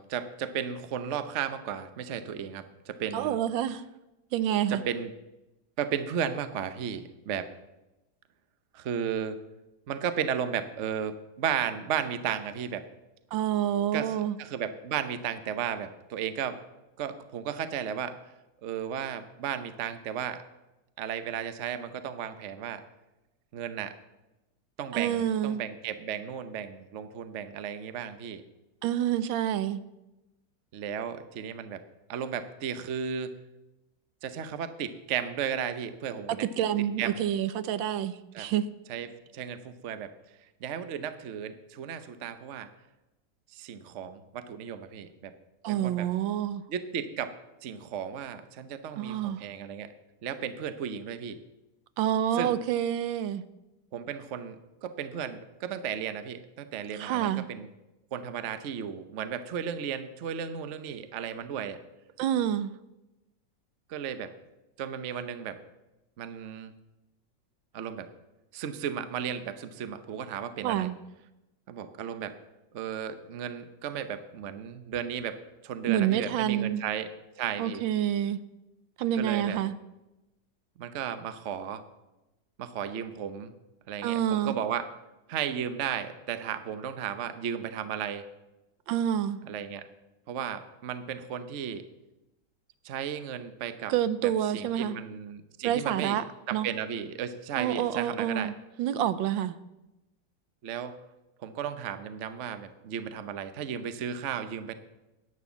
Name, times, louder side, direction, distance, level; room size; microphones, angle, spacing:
voice 1, 0.0-3.4 4.7-5.1 5.8-7.5 8.7-9.4 9.9-12.8 13.9-16.6 17.0-18.2 18.6-20.4 21.0-22.8 23.5-23.9 24.8-28.4 30.7-31.8 32.1-33.3 34.2-36.5 37.0-37.2 38.3-38.5 38.9-39.1 39.3-40.1 40.6-42.7 43.5-45.3 45.7-46.1 46.7-47.3 47.6-49.9 50.2-51.4 52.3-52.6 53.9-57.7 58.1-61.8 63.9-64.3 64.8-65.6 66.2-66.7 67.7-68.1 68.5-70.9 71.7-72.4 72.7-77.1 77.4-77.8 79.2-79.6 80.8-81.8 82.6-83.5 83.9-84.9 85.3-88.2 89.4-89.9 90.3-91.8 92.8-93.9 94.2-96.2 96.5-98.5 100.6-101.0 101.4-104.7, right 8 dB, 55° right, 0.9 m, -34 dB
voice 2, 3.1-3.8 4.3-4.8 13.3-14.4 24.9-25.6 28.8-29.8 36.4-38.6 45.6-46.6 49.0-49.4 52.0-53.4 57.0-57.4 62.2-62.7 70.6-71.0 75.9-76.8 77.6-78.4 79.0-79.8 84.0-84.6 88.9-89.4 93.9-95.0 95.6-96.2 96.5-96.7 97.6-99.6, right 10 dB, 85° right, 1.4 m, -28 dB
10.5 x 9.8 x 7.2 m
omnidirectional pair, 2.0 m